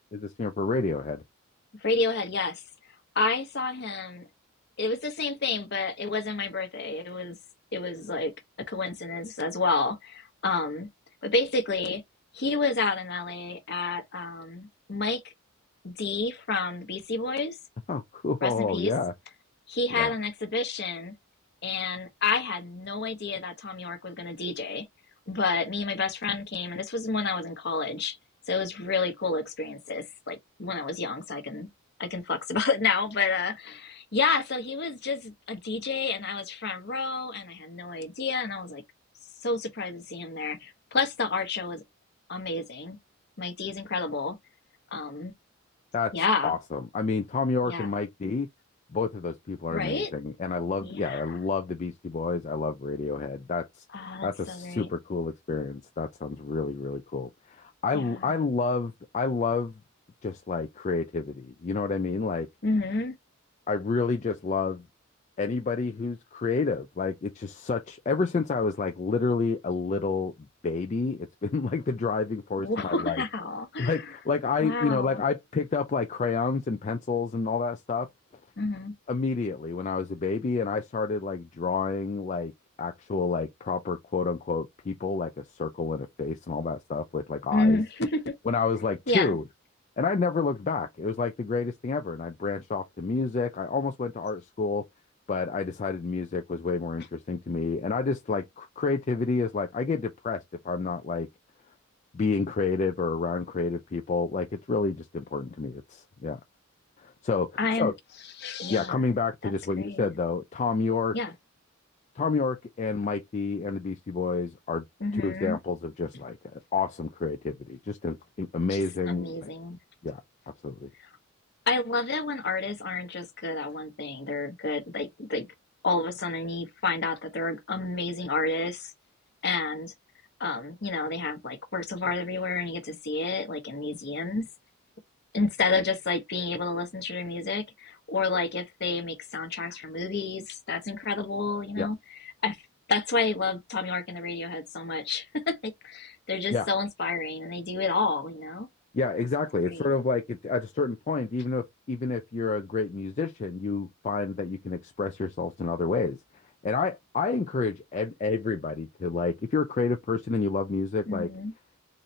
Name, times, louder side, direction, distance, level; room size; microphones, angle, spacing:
voice 1, 0.1-1.2 17.9-19.1 19.9-20.1 45.9-46.1 46.4-48.5 48.9-53.7 54.2-59.7 60.2-62.5 63.7-64.8 65.4-70.3 70.6-73.2 73.8-78.1 79.1-82.5 82.8-87.8 88.5-89.4 90.0-94.8 95.3-101.3 102.1-106.4 107.0-107.5 107.7-107.9 108.7-111.2 112.2-114.8 115.1-119.5 120.0-120.2 120.6-120.9 141.8-141.9 146.5-146.7 148.9-156.2 156.6-161.3, left 4 dB, 35° left, 0.3 m, -29 dB
voice 2, 1.8-2.6 3.1-4.3 4.8-7.4 7.7-8.3 8.7-10.9 11.2-12.0 12.3-15.2 15.8-17.6 18.4-18.9 19.7-21.1 21.6-24.9 25.3-28.2 28.5-31.7 32.0-38.8 39.4-41.8 42.3-43.0 43.4-44.4 44.9-45.3 46.1-46.6 47.7-47.9 49.7-50.1 50.8-51.4 53.9-54.9 57.9-58.3 62.6-63.1 72.6-74.0 74.6-75.2 78.6-78.9 87.5-88.4 89.1-89.3 107.6-107.9 108.4-109.0 109.4-110.1 111.1-111.3 115.0-115.6 118.7-119.8 121.0-121.1 121.7-125.5 125.8-128.9 129.4-129.9 130.4-134.5 135.3-142.0 142.4-142.6 142.9-148.7 149.6-149.9 161.1-161.5, left 4 dB, 50° left, 0.9 m, -30 dB
3.9 x 3.1 x 2.7 m
head